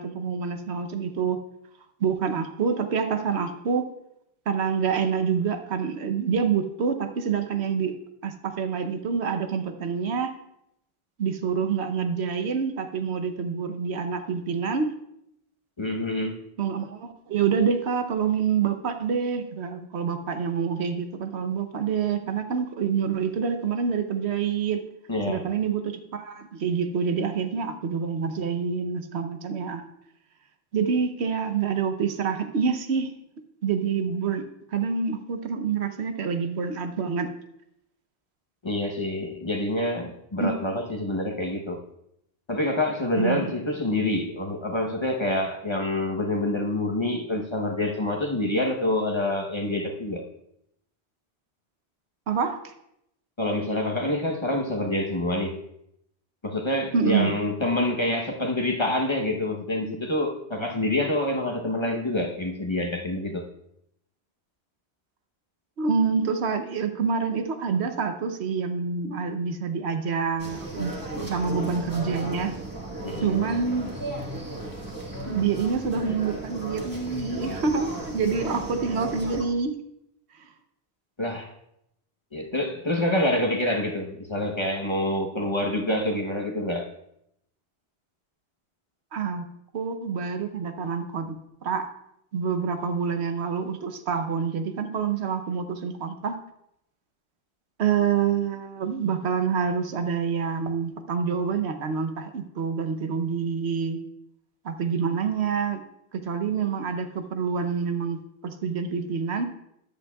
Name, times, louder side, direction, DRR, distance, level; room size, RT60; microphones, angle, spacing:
voice 1, 0.0-1.4 2.0-3.9 4.5-7.9 8.2-10.3 11.2-14.9 16.6-24.8 25.3-29.8 30.7-33.1 33.6-34.4 34.7-37.3 40.4-40.5 43.2-43.4 52.3-52.7 56.9-57.3 65.8-72.5 73.2-73.9 75.2-79.8 80.4-80.5 89.1-89.4 89.7-91.9 92.3-96.4 97.8-104.0 104.6-105.8 106.2-109.5, right 6 dB, 85° right, 7 dB, 1.1 m, -27 dB
voice 2, 15.8-16.4 25.1-25.5 38.6-41.8 42.5-50.2 53.4-55.6 56.4-63.5 73.0-73.4 81.2-81.5 82.3-86.9, left 1 dB, 30° left, 2 dB, 0.9 m, -27 dB
sound 1, 70.4-79.4, right 1 dB, 20° right, 1.4 m, -35 dB
13.5 x 10.5 x 2.3 m, 0.79 s
omnidirectional pair, 1.1 m